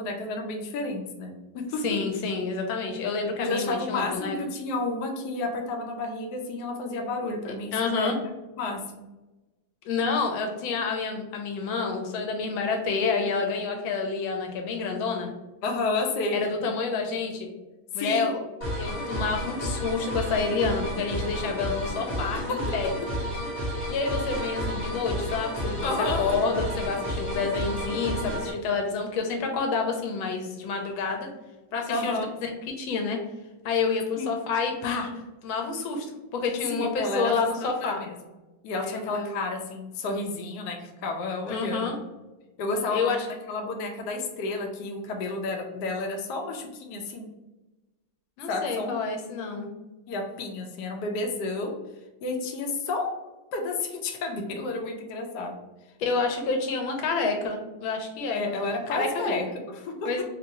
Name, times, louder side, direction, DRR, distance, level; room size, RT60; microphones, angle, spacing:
voice 1, 0.0-1.8 3.4-8.1 8.6-9.0 15.6-16.4 17.9-18.4 25.8-26.4 31.9-32.3 34.2-34.3 36.7-37.3 37.8-38.2 38.6-41.9 42.6-43.1 43.5-47.3 48.4-48.9 50.1-51.7 52.2-55.6 58.3-60.1, left 2 dB, 70° left, 2 dB, 1.0 m, -31 dB
voice 2, 1.8-4.4 7.7-8.2 9.8-15.3 16.3-17.5 17.9-18.4 18.8-22.9 23.9-31.3 31.7-32.5 32.8-33.2 33.6-35.1 35.4-36.1 36.3-38.0 38.8-39.3 41.5-42.0 42.7-43.2 48.4-49.7 56.0-58.7 58.9-59.4 60.0-60.2, left 4 dB, 85° left, 3 dB, 1.4 m, -28 dB
sound 1, 18.6-28.5, equal, 25° left, 0.8 m, -31 dB
3.0 x 2.9 x 2.6 m, 1.1 s
omnidirectional pair, 2.2 m